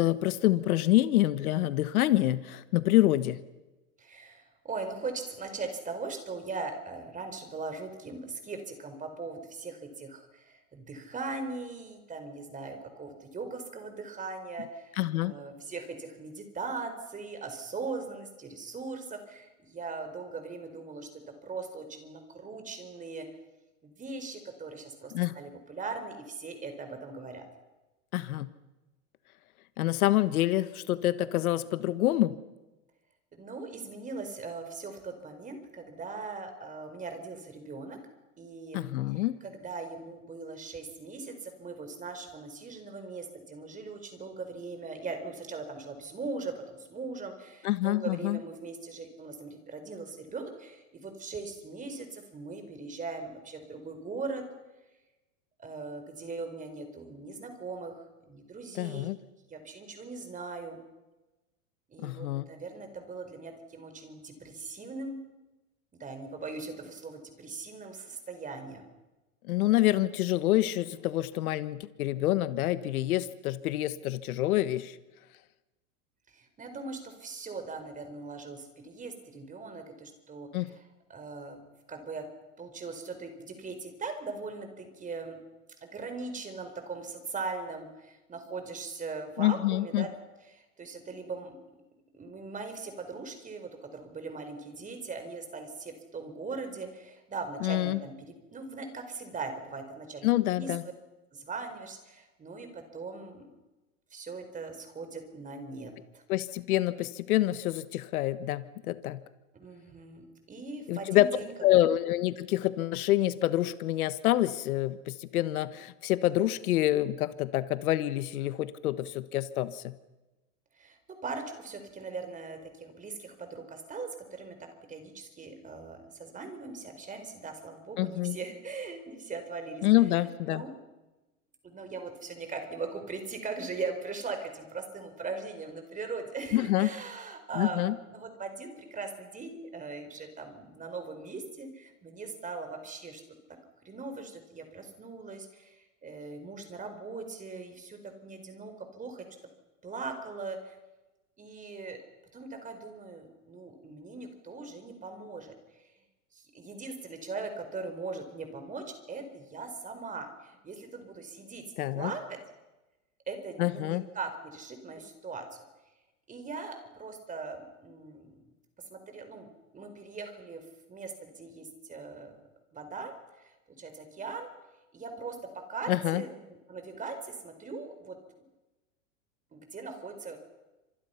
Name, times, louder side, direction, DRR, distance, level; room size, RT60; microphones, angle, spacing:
voice 1, 0.0-3.4 15.0-15.3 25.1-25.3 28.1-28.5 29.8-32.4 38.7-39.3 47.6-48.4 58.8-59.2 62.0-62.5 69.5-75.0 80.5-80.7 89.4-90.1 97.6-98.0 100.2-100.8 106.3-109.2 110.9-111.3 111.6-119.9 128.0-128.4 129.8-130.6 136.5-136.9 137.6-137.9 161.8-162.1 163.6-164.0 175.9-176.2, left 15 dB, 75° left, 13 dB, 1.4 m, -27 dB
voice 2, 4.0-21.1 21.4-23.3 23.8-27.4 33.3-38.0 38.4-38.9 39.1-54.4 55.6-59.1 59.5-60.8 61.9-65.2 66.0-68.9 76.3-81.6 81.9-82.3 82.6-85.4 85.8-90.1 90.4-91.5 92.1-100.3 100.6-100.7 101.3-103.5 104.1-106.2 109.5-111.5 120.7-129.9 130.2-130.8 131.6-143.2 143.8-149.2 149.8-150.8 151.4-152.0 152.3-155.9 156.3-161.6 161.9-162.4 163.3-165.6 166.3-168.4 168.9-169.5 169.7-172.3 172.7-174.5 174.9-176.4 176.7-178.2 179.5-180.4, right 4 dB, 15° right, 7 dB, 4.6 m, -40 dB
29.5 x 26.5 x 5.8 m, 1.1 s
supercardioid pair, 140°, 43 cm